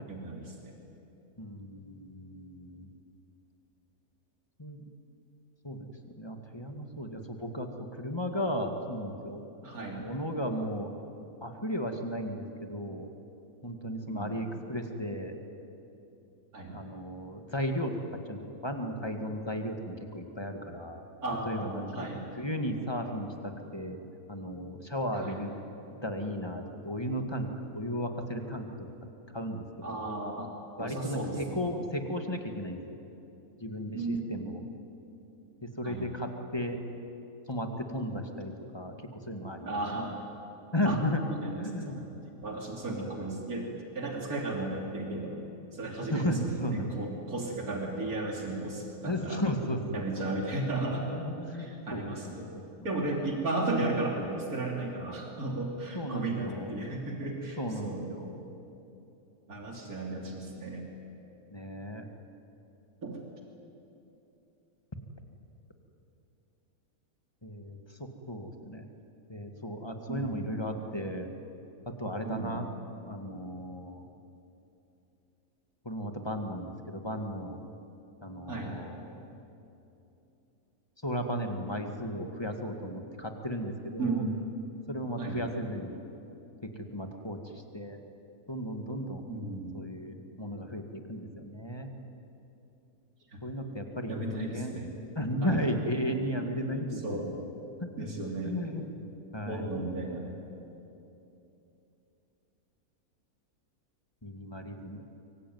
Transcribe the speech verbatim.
読みなんですね。うん。うん、そうですよね。あ、部屋の掃除は、そう、僕はそう、車がそうなんですよ。はい。物がもう溢れはしないんですけど、ほんとにそのアリエクスプレスであはい。の、材料とか買っちゃうんですよ。バンの改造の材料とかも結構いっぱいあるから、例えばなああ、んか、はい。冬にサーフィンしたくて、あの、シャワー浴びるはい。たらいいなって言って、お湯のタンクお湯を沸かせるタンクとかか買うんですけど、ああ、良さ割となんかそうですね。施工施工しなきゃいけないんですよ。自分でシスうん。テムを。で、それはい。で買って、泊まって頓挫したりとか、結構そういうのはありますね。ああ、あ、わかりますね、そんな感じ。私もそういうの結構あります。いや、え、なんか使い方ならやってるけど、それ初めてそこまでそうなんです。こう、コストかかるから、ディーアイワイ するのコストかかるから、そうそうそうそう。やめちゃうみたいなありそうなんです。ますね。でもね、いっぱい後にあるからといって捨てられないから、あの、ゴミそうなんでになるってすよ。いうそうなんですそう。よ。あ、マジであるやつですね。ねえ。えーと、そう、そうですね。えーそう、あ、そういうのもいうん。ろいろあって、あとあれうん。だな、あのーこれもまたバンなんですけど、バンの、あはい。のーソーラーパネルの枚数を増やそうと思って買ってるんですけど、うん。それをまた増やはい。せずに、結局また放置して、どんどんどんどん、うん。そういうものが増えていくんですよね。こういうのってやっぱりやめたいで人間、すね。はい。永遠にやめれないんですよ。そう。ですよね。はい。ボンドみたいなね。ミニマリズム。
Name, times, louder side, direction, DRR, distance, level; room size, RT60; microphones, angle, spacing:
voice 1, 0.1-0.8 9.6-10.0 14.0-14.3 16.5-16.8 21.2-22.3 25.1-25.4 29.8-30.5 30.8-31.8 33.9-34.6 35.8-36.1 39.6-40.2 40.9-41.0 41.4-42.1 42.4-49.4 49.9-51.1 51.5-52.6 52.8-58.1 59.5-60.9 63.0-63.2 70.1-70.5 72.2-72.6 78.5-78.8 84.0-84.5 85.2-85.4 89.3-89.8 93.3-93.4 94.1-94.9 95.4-95.7 96.9-97.3 98.0-98.6 99.4-100.4, right 2 dB, 75° right, 0 dB, 3.8 m, -35 dB
voice 2, 1.4-2.9 4.6-4.8 5.6-7.7 8.0-9.4 10.0-10.9 11.4-13.1 13.6-15.3 16.7-17.9 18.3-21.0 21.5-22.1 22.4-24.0 24.3-25.5 26.0-27.5 27.7-28.9 29.3-30.1 30.8-33.0 33.6-34.6 35.6-36.8 37.5-39.8 40.7-41.2 41.6-42.0 42.9-43.1 46.1-46.9 49.0-50.5 51.1-52.6 56.0-56.7 57.6-58.5 61.5-62.0 67.4-68.9 69.3-71.3 72.0-72.7 73.0-74.1 75.9-77.6 78.2-79.3 81.0-84.2 84.9-86.0 86.6-88.0 88.5-89.2 89.7-91.9 93.4-94.7 95.2-97.4 97.8-98.1 98.4-98.9 99.3-99.7 104.2-105.2, equal, 15° left, 4 dB, 2.1 m, -35 dB
24.5 x 24.0 x 9.5 m, 2.9 s
omnidirectional pair, 1.6 m